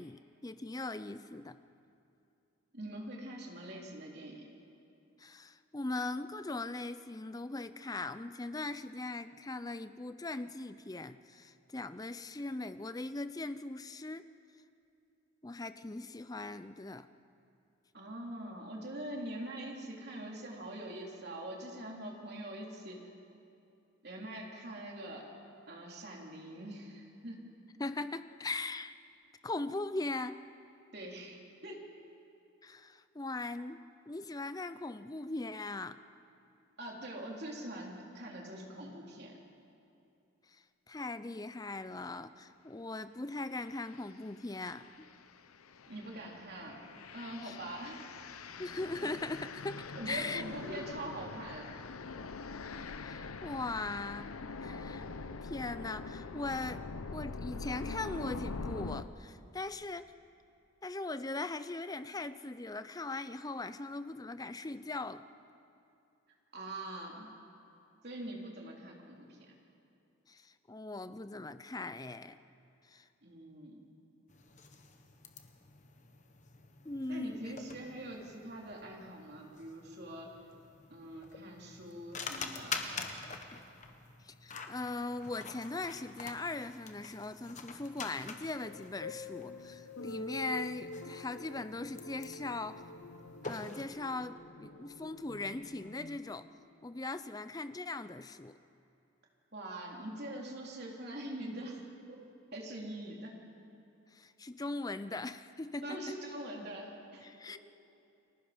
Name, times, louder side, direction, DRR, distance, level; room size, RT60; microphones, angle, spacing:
voice 1, 0.0-1.6 5.2-14.2 15.4-17.1 27.8-28.9 29.4-30.4 32.6-36.0 40.5-45.1 47.4-47.6 48.6-50.4 53.0-54.3 54.6-55.0 55.3-56.8 57.1-60.1 60.8-65.2 70.3-72.4 72.9-73.1 76.8-77.5 83.5-83.6 84.2-92.8 93.4-96.5 96.8-98.6 104.1-106.2 107.2-107.6, left 2 dB, 15° left, 12 dB, 0.5 m, -40 dB
voice 2, 2.7-4.5 17.9-23.0 24.0-25.3 25.7-27.4 30.9-31.8 36.8-39.4 45.9-46.8 47.1-48.2 49.9-51.7 66.5-67.3 68.0-69.4 73.2-73.8 77.1-80.3 80.9-82.8 99.5-101.8 102.5-103.3 105.8-107.3, right 1 dB, 50° right, -1 dB, 3.4 m, -43 dB
Space-Time Capsule Materialises, 43.8-44.0 44.6-59.0, left 4 dB, 90° left, 0.8 m, -44 dB
sound 1, 74.3-93.9, left 4 dB, 35° left, 1.3 m, -47 dB
sound 2, 88.6-96.2, left 3 dB, 60° left, 1.1 m, -47 dB
30.0 x 21.0 x 5.1 m, 2.7 s
head